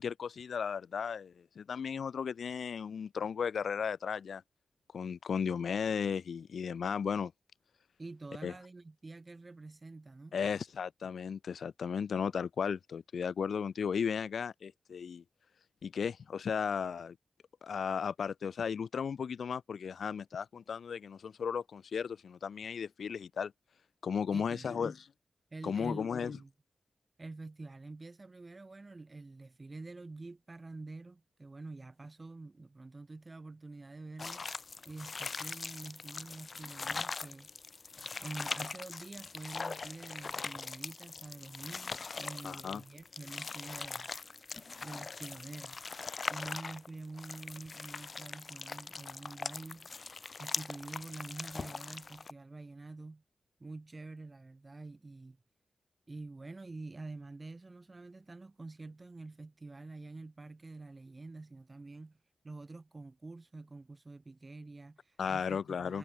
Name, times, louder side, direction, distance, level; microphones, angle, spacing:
voice 1, 0.0-4.4 4.9-7.3 8.4-8.5 10.3-15.2 15.8-17.2 17.6-23.5 24.0-25.0 25.6-26.4 42.4-42.8 65.2-66.0, left 6 dB, 80° left, 1.1 m, -35 dB
voice 2, 8.0-10.4 24.3-24.9 25.5-26.5 27.2-34.5 34.8-37.5 37.8-37.9 38.2-44.1 44.8-45.8 46.2-49.9 50.4-53.2 53.6-55.4 56.1-62.2 62.4-66.0, right 3 dB, 30° right, 2.8 m, -47 dB
sound 1, 34.2-52.3, left 4 dB, 45° left, 2.6 m, -41 dB
wide cardioid pair, 95°, 0 cm